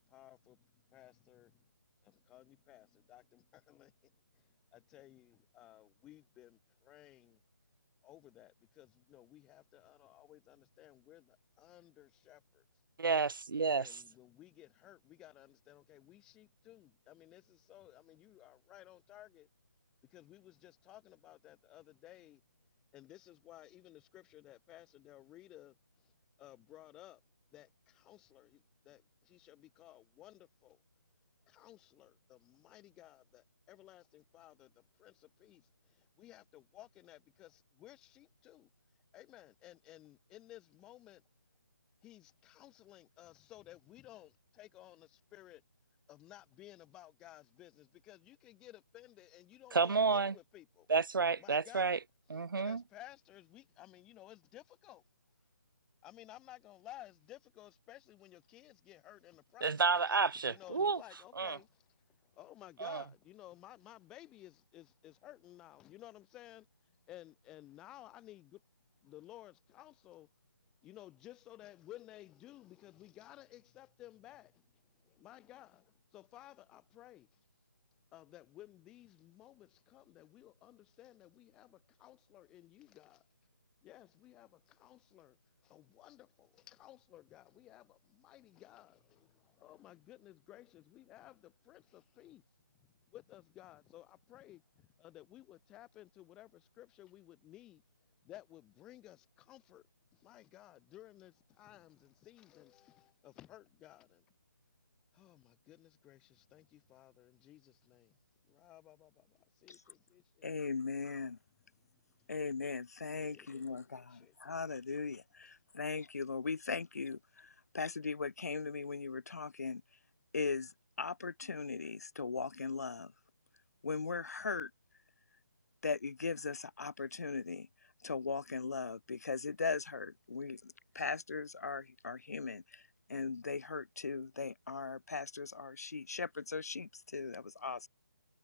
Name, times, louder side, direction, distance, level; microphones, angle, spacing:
voice 1, 0.0-1.7 2.0-7.4 8.0-12.7 13.8-19.5 20.0-22.4 22.9-26.1 26.4-27.2 27.5-30.8 31.5-38.7 39.1-41.2 42.0-45.6 46.1-50.9 51.4-52.0 52.5-55.0 56.0-60.0 60.5-61.9 62.2-68.6 69.0-70.3 70.8-77.4 78.1-83.3 83.8-92.4 92.8-97.8 98.2-99.8 100.1-104.2 105.1-108.2 108.4-111.0 111.8-111.9 112.2-112.3 113.2-113.8 114.1-114.6 114.9-115.0, left 14 dB, 5° left, 2.3 m, -57 dB
voice 2, 13.0-14.0 49.7-50.3 50.9-52.0 52.3-52.8 59.6-61.0 61.4-61.6 62.8-63.0, right 4 dB, 90° right, 0.6 m, -31 dB
voice 3, 110.4-111.4 112.3-119.8 120.3-123.1 123.8-124.7 125.8-127.7 128.0-132.8 133.1-137.9, left 4 dB, 50° left, 0.5 m, -39 dB
hypercardioid pair, 180°, 11 cm